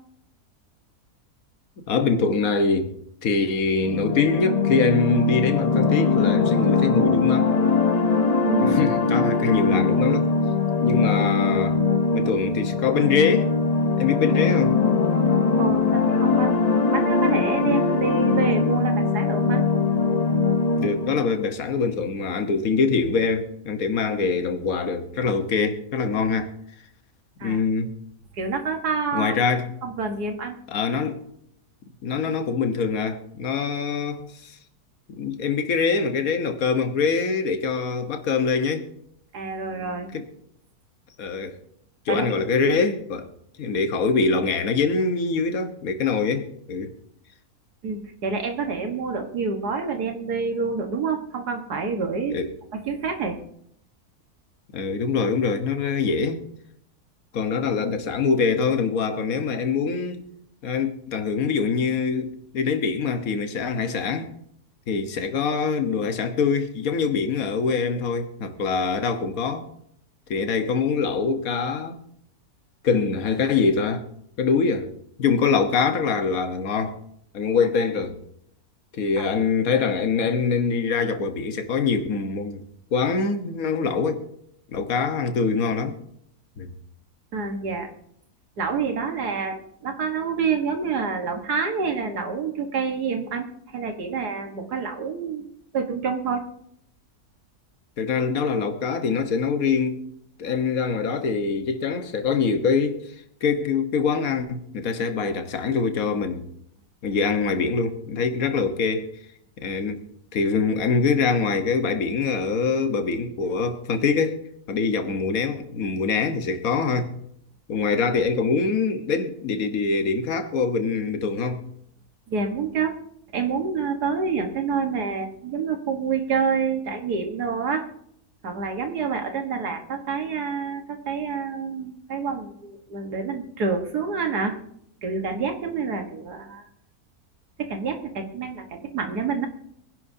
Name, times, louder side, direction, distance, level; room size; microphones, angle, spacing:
voice 1, 1.9-2.9 3.2-7.6 8.6-10.3 10.8-11.8 12.1-13.5 14.0-14.8 18.0-18.1 20.8-26.5 27.4-27.9 29.1-29.7 30.7-31.2 32.0-34.5 35.1-38.9 40.1-40.3 41.2-41.5 42.1-43.3 43.6-46.9 52.3-52.5 54.7-56.4 57.3-60.3 60.6-64.3 64.9-69.7 70.3-72.0 72.8-74.1 74.4-74.9 75.2-77.0 77.3-78.2 78.9-82.6 82.9-84.2 84.7-86.0 86.6-86.7 98.0-100.0 100.4-103.0 103.4-106.5 107.0-109.1 109.6-110.0 110.3-114.4 114.7-117.1 117.7-121.7, left 5 dB, 65° left, 1.6 m, -24 dB
sound 1, 3.8-21.2, left 4 dB, 40° left, 0.6 m, -21 dB
voice 2, 8.5-8.8 15.6-16.5 16.9-19.6 27.4-27.6 28.3-29.4 29.8-30.6 39.3-40.1 42.1-42.3 47.8-52.4 52.7-53.4 79.2-79.3 87.3-87.9 88.6-95.5 95.7-96.4 122.3-122.9 123.3-127.8 128.4-134.5 135.0-136.7 137.6-139.5, right 5 dB, 80° right, 1.9 m, -27 dB
23.0 x 11.0 x 2.7 m
omnidirectional pair, 1.7 m